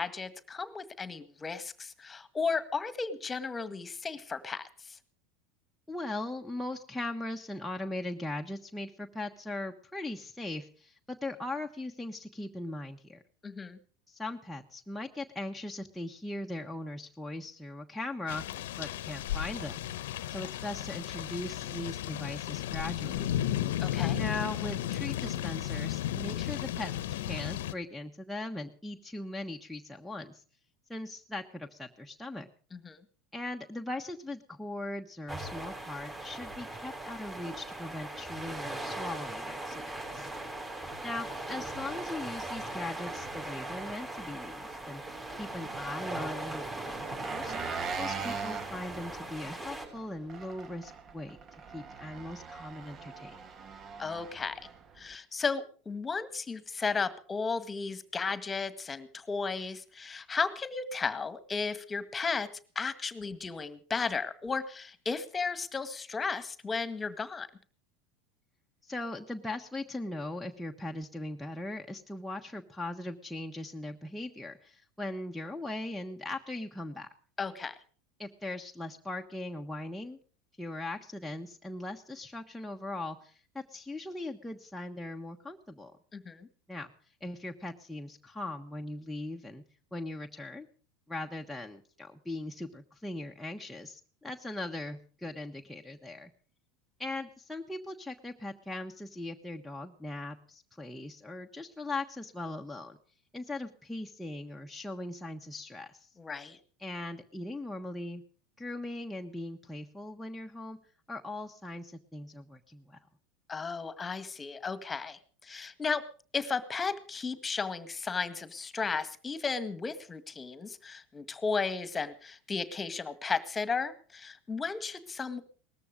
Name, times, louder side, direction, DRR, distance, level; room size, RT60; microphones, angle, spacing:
voice 1, 0.0-5.0 13.4-13.8 23.8-24.2 32.7-33.0 54.0-54.6 55.0-62.5 62.8-67.5 77.4-77.8 86.1-86.5 106.2-106.6 113.5-116.0 116.3-125.4, left 5 dB, 20° left, 14 dB, 1.7 m, -34 dB
voice 2, 5.9-13.2 14.1-18.4 18.8-19.9 20.3-23.4 24.1-30.4 30.9-32.5 33.3-40.3 41.0-45.0 45.4-47.5 47.9-51.4 51.7-53.4 68.8-77.1 78.2-80.2 80.6-85.9 86.7-86.9 87.2-89.6 89.9-90.7 91.1-96.3 97.0-103.0 103.3-106.1 106.8-108.2 108.6-110.8 111.1-113.0, left 2 dB, ahead, 0 dB, 1.3 m, -39 dB
sound 1, 18.3-27.7, left 12 dB, 75° left, 0.9 m, -34 dB
sound 2, 35.3-49.9, right 1 dB, 20° right, 7.0 m, -39 dB
Engine, 39.4-55.2, right 5 dB, 35° right, 1.4 m, -44 dB
19.0 x 14.0 x 5.2 m, 0.41 s
hypercardioid pair, 90°, 0 cm